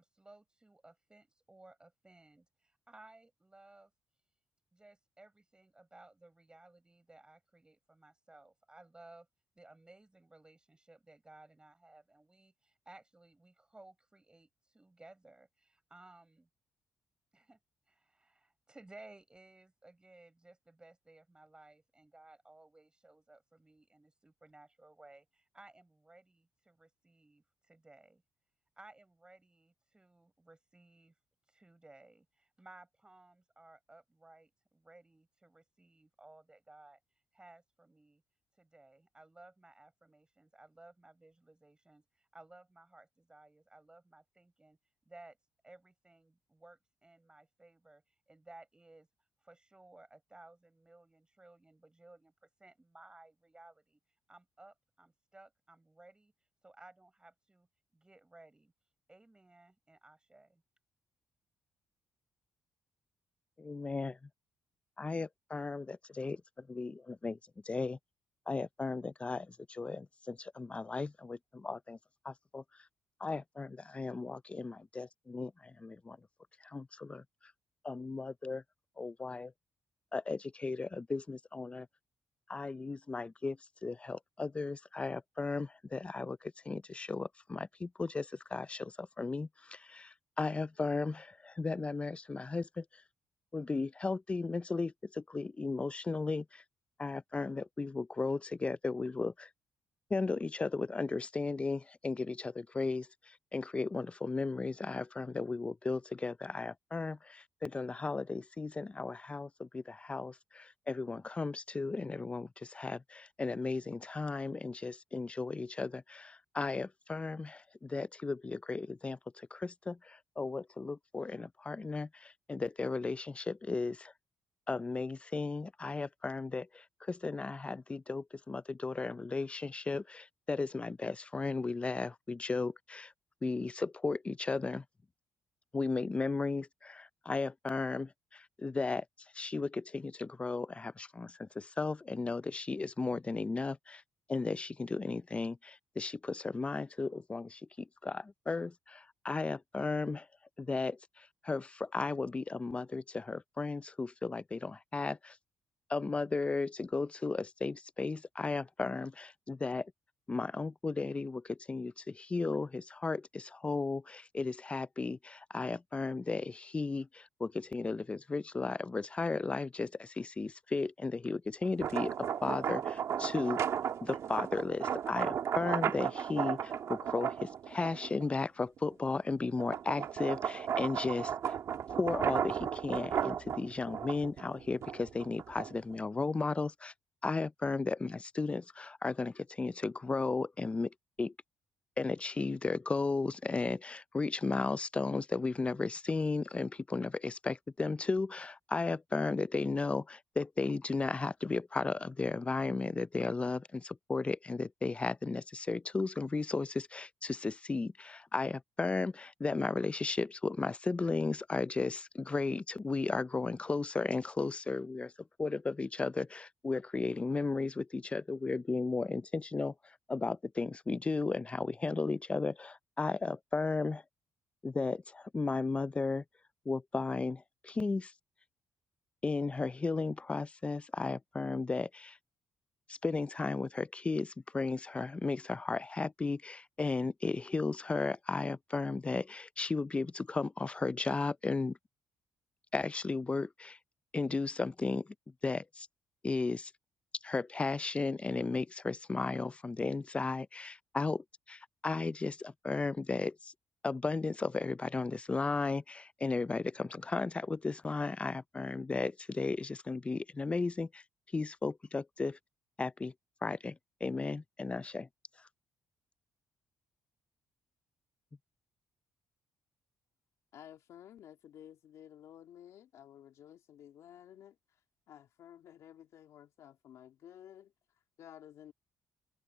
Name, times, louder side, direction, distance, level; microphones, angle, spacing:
voice 1, 0.0-3.9 4.7-9.3 9.6-16.5 17.3-17.6 17.9-28.2 28.8-31.2 31.4-38.2 38.5-44.8 45.1-45.4 45.6-57.7 57.9-58.7 59.1-60.6, right 2 dB, 15° right, 6.9 m, -59 dB
voice 2, 63.6-64.2 65.0-67.4 67.7-68.0 68.5-72.0 72.2-72.6 73.2-76.2 76.6-77.2 77.8-78.6 79.0-79.5 80.1-81.9 82.5-92.8 93.5-96.6 97.0-99.5 100.1-124.1 124.7-133.1 133.4-134.8 135.7-139.0 139.3-144.0 144.3-150.3 150.6-155.4 155.9-159.9 160.3-172.2 172.4-173.6 174.0-181.5 181.9-186.9 187.2-191.3 192.0-215.1 215.4-224.0 224.6-226.2 226.7-228.1 229.2-232.2 232.9-241.8 242.7-243.8 244.1-245.1 245.4-245.9 246.2-246.7 247.2-253.5 253.8-261.0 261.3-262.4 262.8-263.1 263.4-265.1, left 3 dB, 20° left, 0.4 m, -35 dB
sound 1, 171.6-178.2 178.8-185.9, right 8 dB, 65° right, 1.7 m, -35 dB
voice 3, 270.5-278.7, left 10 dB, 75° left, 2.9 m, -54 dB
cardioid pair, 85°, 5 cm